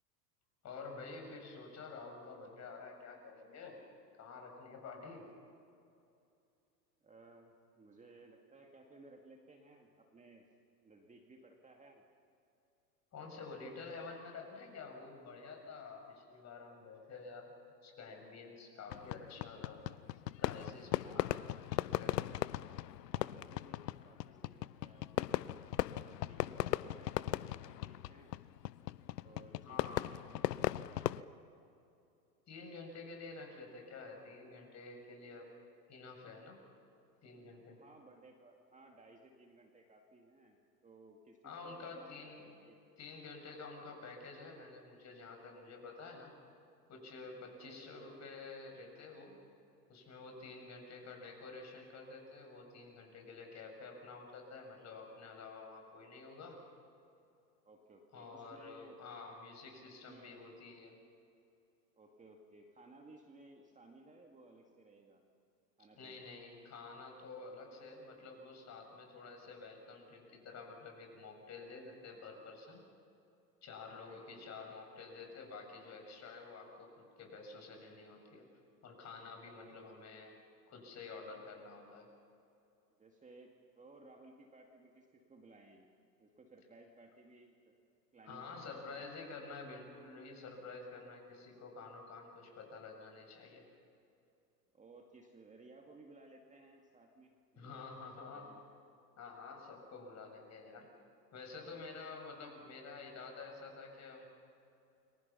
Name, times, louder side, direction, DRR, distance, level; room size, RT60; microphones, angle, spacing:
voice 1, 0.6-3.8 4.2-5.3 13.1-17.5 17.8-19.9 20.4-22.2 29.7-30.1 32.5-35.5 35.9-36.6 37.2-37.8 41.4-42.5 43.0-46.3 46.9-49.4 49.9-56.6 58.1-60.9 66.0-72.8 73.6-78.5 78.8-80.4 80.7-82.1 88.3-93.6 97.6-98.5 99.2-100.9 101.3-104.3, left 4 dB, 30° left, 2 dB, 7.0 m, -49 dB
voice 2, 7.0-10.5 10.8-12.0 13.2-13.6 21.0-21.4 23.1-28.4 29.2-31.3 37.7-42.8 47.5-48.1 50.8-50.9 57.6-59.3 60.0-60.4 62.0-65.2 65.8-66.3 73.9-74.5 79.5-79.9 83.0-85.9 86.2-87.8 88.1-89.1 94.7-97.9 98.2-98.6, right 2 dB, 15° right, 2 dB, 2.2 m, -60 dB
Fireworks, 18.9-31.2, left 14 dB, 75° left, 0.8 m, -38 dB
29.5 x 24.0 x 5.7 m, 2.6 s
hypercardioid pair, 100°, 50 cm